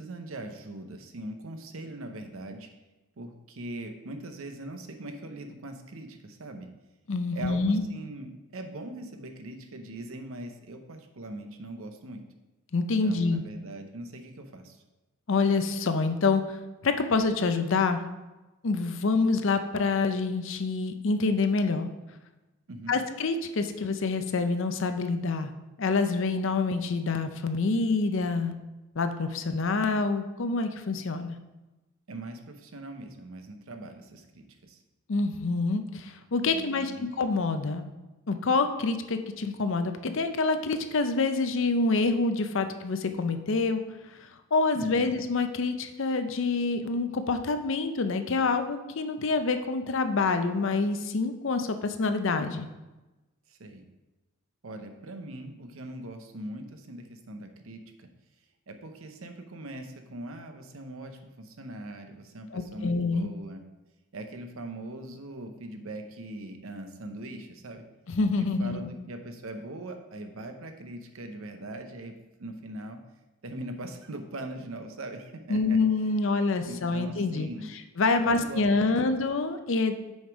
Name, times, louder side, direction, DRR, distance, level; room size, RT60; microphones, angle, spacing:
voice 1, 0.0-2.7 3.2-6.7 7.3-12.2 13.0-14.8 22.7-23.0 32.1-34.8 36.4-37.1 44.7-45.2 53.5-53.9 54.6-58.1 58.7-63.6 64.1-67.8 68.4-72.1 72.4-73.0 73.4-75.8 76.6-77.7 78.2-79.0, right 1 dB, 65° right, 6 dB, 0.8 m, -41 dB
voice 2, 7.1-7.8 12.7-13.4 15.3-16.6 16.8-18.0 18.6-21.9 22.9-25.5 25.8-28.5 29.0-31.4 35.1-37.9 38.3-43.8 44.5-52.7 62.5-63.3 68.1-68.9 75.5-79.9, left 3 dB, 55° left, 8 dB, 0.5 m, -27 dB
6.4 x 5.2 x 4.6 m, 1.1 s
head